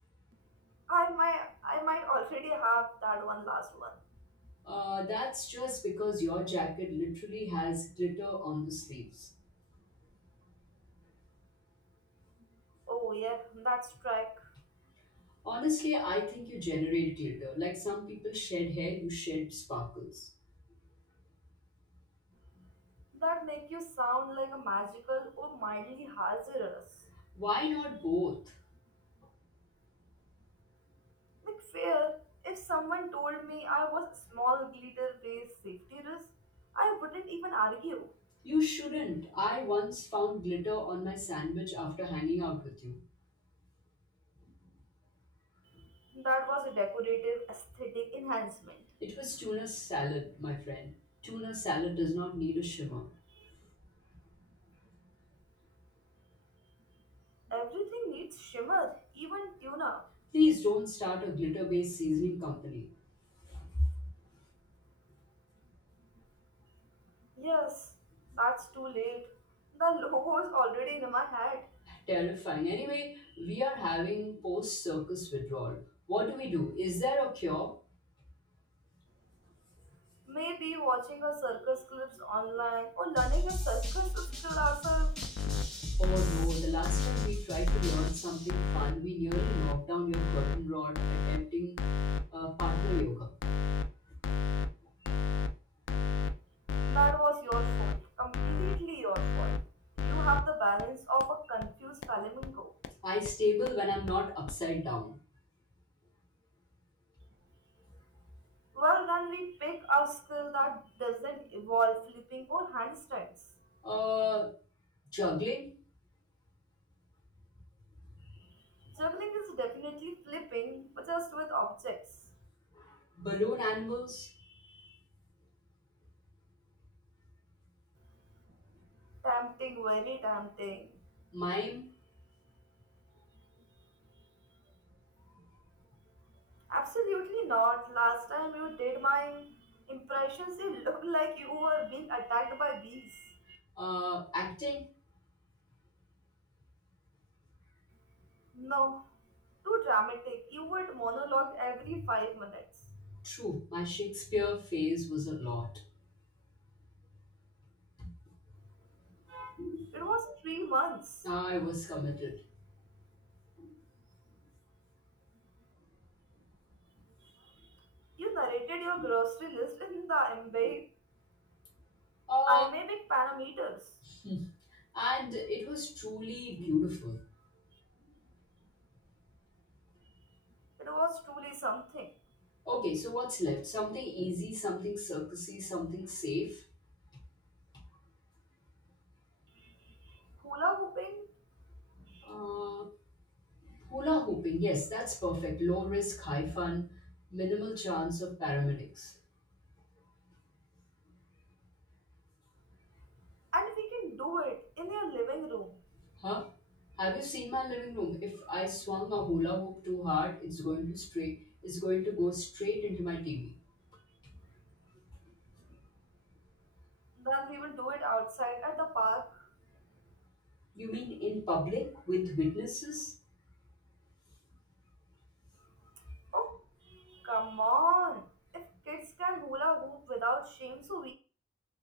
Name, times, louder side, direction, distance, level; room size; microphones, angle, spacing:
voice 1, 0.9-3.9 12.9-14.4 23.2-26.8 31.4-36.2 36.7-38.1 46.1-48.8 53.4-53.5 57.5-60.0 67.4-67.8 68.3-69.3 69.7-71.7 80.3-85.2 96.9-99.6 100.0-102.7 108.7-113.3 119.0-122.0 129.2-130.9 136.7-139.5 139.9-143.3 148.5-149.0 149.6-152.7 159.3-159.6 159.9-161.0 168.2-170.9 172.5-173.8 180.8-182.1 190.4-191.3 192.2-192.3 203.5-205.7 217.2-219.4 226.3-226.6 226.9-228.3 228.5-231.1, right 1 dB, 65° right, 0.6 m, -33 dB
voice 2, 4.6-9.3 15.4-20.3 27.3-28.6 38.4-43.0 49.0-50.9 51.2-53.1 60.3-62.9 63.5-63.8 71.9-75.8 76.1-77.7 86.0-91.8 92.3-93.3 95.0-95.1 103.0-105.2 113.8-114.5 115.1-115.7 122.7-124.9 131.3-131.9 143.8-144.9 151.9-152.0 153.2-155.7 158.0-158.1 159.6-159.9 161.2-162.4 163.6-163.7 169.0-169.1 170.6-170.7 172.3-172.7 174.0-174.5 174.9-177.2 182.6-186.6 192.2-192.9 193.6-196.9 197.3-199.1 206.2-206.5 207.0-211.3 211.6-213.5 220.7-223.1, left 2 dB, 25° left, 1.0 m, -34 dB
sound 1, 83.2-88.5, equal, 5° left, 0.7 m, -34 dB
sound 2, 85.2-85.6 86.0-86.5 86.8-87.3 87.7-88.1 88.5-88.9 89.3-89.7 90.1-90.6 91.0-91.4 91.8-92.2 92.6-93.0 93.4-93.8 94.2-94.7 95.1-95.5 95.9-96.3 96.7-97.1 97.5-97.9 98.3-98.8 99.2-99.6 100.0-100.4 100.8-100.9 101.2-101.3 101.6-101.7 102.0-102.1 102.4-102.5 102.8-102.9 103.2-103.3 103.7-103.8 104.1-104.2 104.5-104.6, left 5 dB, 85° left, 0.4 m, -31 dB
3.2 x 2.5 x 3.1 m
head